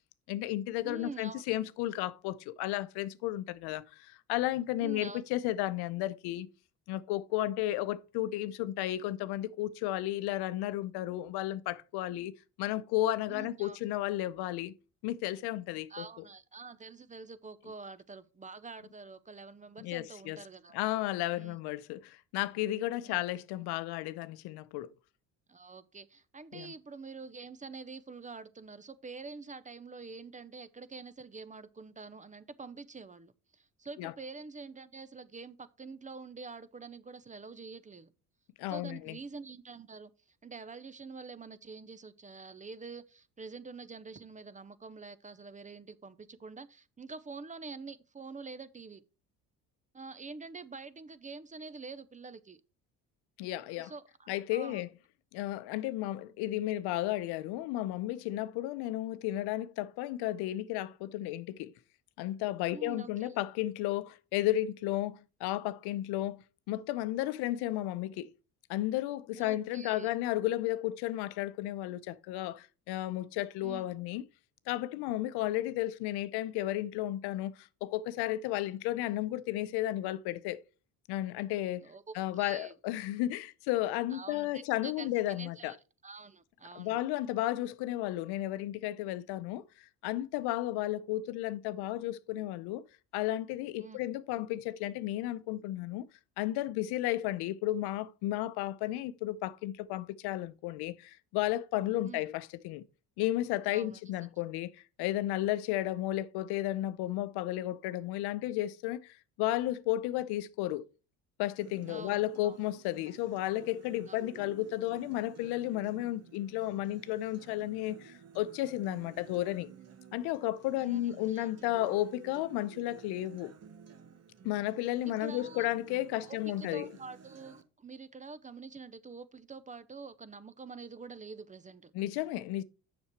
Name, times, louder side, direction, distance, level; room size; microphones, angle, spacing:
voice 1, 0.3-6.5 6.9-12.3 12.6-14.7 15.0-16.0 19.8-20.4 20.7-24.9 26.5-26.7 34.0-34.1 38.6-39.2 53.4-53.9 54.3-54.9 55.3-61.7 62.2-68.3 68.7-74.2 74.7-80.6 81.1-81.9 82.1-85.7 86.8-92.8 93.1-96.0 96.4-102.8 103.2-110.8 111.4-119.7 120.1-123.5 124.4-126.9 131.9-132.6, left 15 dB, 80° left, 0.7 m, -33 dB
voice 2, 0.8-1.4 4.8-5.2 13.3-13.8 15.9-20.8 21.3-21.6 23.0-23.2 25.5-38.1 38.7-49.0 49.9-52.6 53.8-54.8 62.7-63.3 69.3-70.1 73.6-73.9 81.8-82.7 84.1-85.8 86.0-87.0 93.8-94.0 102.0-102.2 103.7-104.0 111.9-112.6 114.1-114.2 120.8-121.5 125.2-125.7 126.1-131.9, right 4 dB, 20° right, 0.6 m, -46 dB
Acoustic guitar, 111.6-127.6, right 8 dB, 40° right, 1.2 m, -54 dB
7.1 x 6.2 x 4.5 m
supercardioid pair, 85°, 38 cm